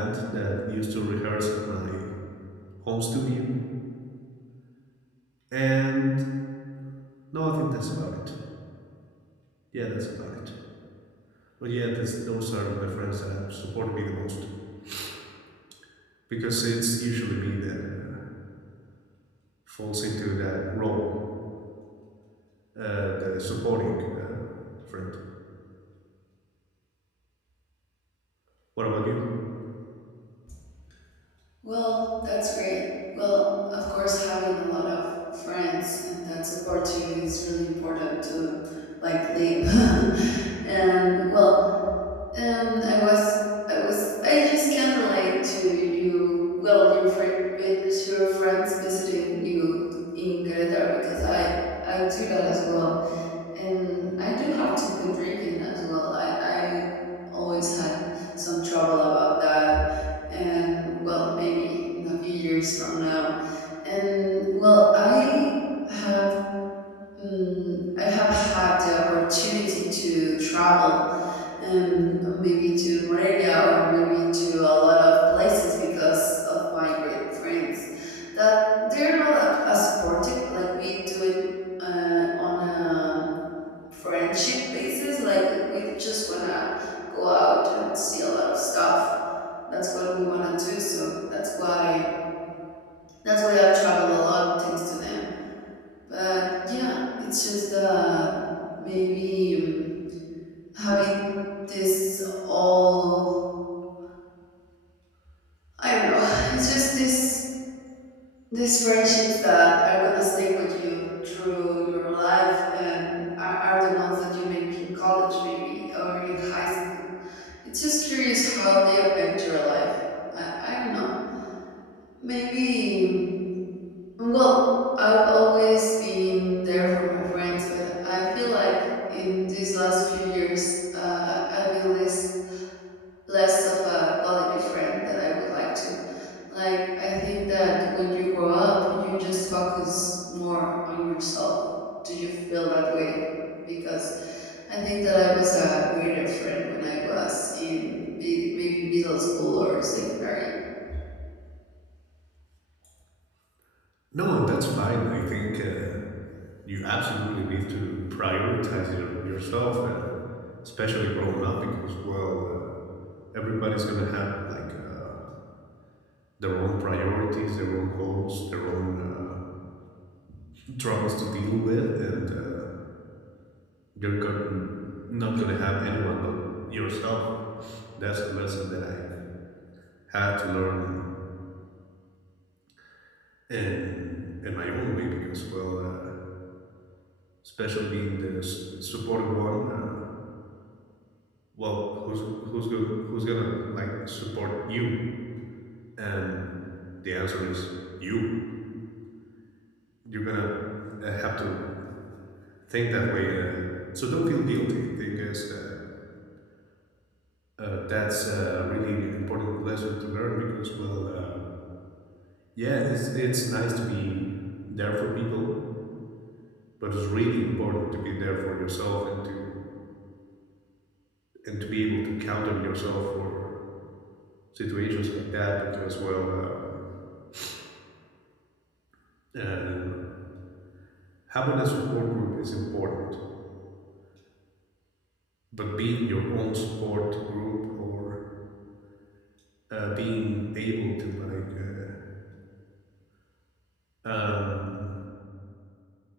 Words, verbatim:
that used to rehearse at my home studio. And no, I think that's about it. Yeah, that's about it. But yeah, this, those are the friends that have supported me the most. Because it's usually me that uh, falls into that role uh, that is supporting uh, a friend. What about you? Well, that's great. Well, of course, having a lot of friends and that support you is really important to like live. And well, um, I was, I was, I just can relate to you. Well, your friend, with your friends visiting you in Querétaro because I, I do that as well, and I do have to quit drinking as well. I, I always had some trouble about that, and well, maybe in a few years from now. And well, I have um, I have had the opportunity to travel, um, maybe to Morelia or maybe to a lot of places because of my great friends. That they're not as supportive like we do it uh, on a friendship basis. Like we just wanna go out and see a lot of stuff. That's what we wanna do. So that's why that's why I've traveled a lot thanks to them. But yeah, it's just uh, maybe um, having this all, I don't know, it's just this this friendships that are gonna stay with you through your life and are, are the ones that you make in college maybe or in high school. It's just curious how they affect your life. I, I don't know. Maybe, well, I've always been there for my friends, but I feel like in these last few years, uh, I've been less, less of a quality friend that I would like to. Like, I think that when you grow up, you just focus more on yourself. Do you feel that way? Because I think that I was a greater friend when I was in may- maybe middle school or secondary. No, that's fine. I think uh, you absolutely need to prioritize your, yourself, uh, especially growing up, because well, uh, everybody's gonna have like uh, their own priorities, their own goals, their own uh, troubles to deal with, and uh, you're gonna, not gonna have anyone but yourself. That's a lesson that I had to learn in, in my own way because, well, uh, especially being the s- supported one, uh, well, who's who's going who's gonna like support you? And the answer is you. You're gonna uh, have to think that way. Uh, so don't feel guilty. Because uh, uh, that's a really important lesson to learn. Because, well, uh, yeah, it's it's nice to be there for people, but it's really important to be there for yourself and to and to be able to count on yourself for situations like that. Because, well, uh, uh, having a support group is important, but being your own support group or uh, being able to like uh, um,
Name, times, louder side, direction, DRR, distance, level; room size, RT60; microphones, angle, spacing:
voice 1, 0.0-2.1 2.8-3.6 5.5-6.3 7.3-8.2 9.7-10.4 11.6-14.4 14.8-15.1 16.3-18.2 19.7-21.1 22.7-24.5 24.9-25.1 28.8-29.3 83.3-83.7 92.4-92.6 98.5-98.8 99.8-100.4 103.5-103.8 123.7-123.8 127.0-127.2 154.1-156.0 156.7-160.1 160.8-162.7 163.3-165.2 166.4-169.4 170.7-172.7 174.0-176.4 176.7-177.3 177.6-179.1 180.1-181.0 182.8-182.9 183.5-186.1 187.6-190.0 191.5-195.0 196.0-196.4 197.0-197.7 198.0-198.3 200.0-200.5 201.0-201.7 202.7-203.7 204.0-205.8 207.6-211.4 212.6-214.3 214.7-215.6 216.8-219.5 221.4-223.5 224.6-226.8 227.3-227.6 229.3-230.0 231.3-233.0 235.5-238.2 239.7-242.0 244.0-245.0, right 1 dB, 65° right, 0 dB, 0.4 m, -29 dB
voice 2, 31.6-32.8 33.1-33.4 33.7-35.0 35.3-41.5 42.3-43.3 43.7-47.3 47.6-49.8 50.1-51.5 51.8-53.3 53.5-56.9 57.3-65.5 65.9-66.3 67.2-81.5 81.8-83.3 84.0-89.1 89.7-92.1 93.2-95.3 96.1-98.4 98.8-99.9 100.7-101.2 101.7-103.4 105.8-107.4 108.5-117.5 117.7-119.9 120.3-121.1 122.2-123.4 124.2-128.7 129.1-132.6 133.3-141.5 142.0-143.2 143.7-150.5, equal, 85° left, -8 dB, 0.9 m, -23 dB
3.1 x 2.0 x 2.4 m, 2.3 s
head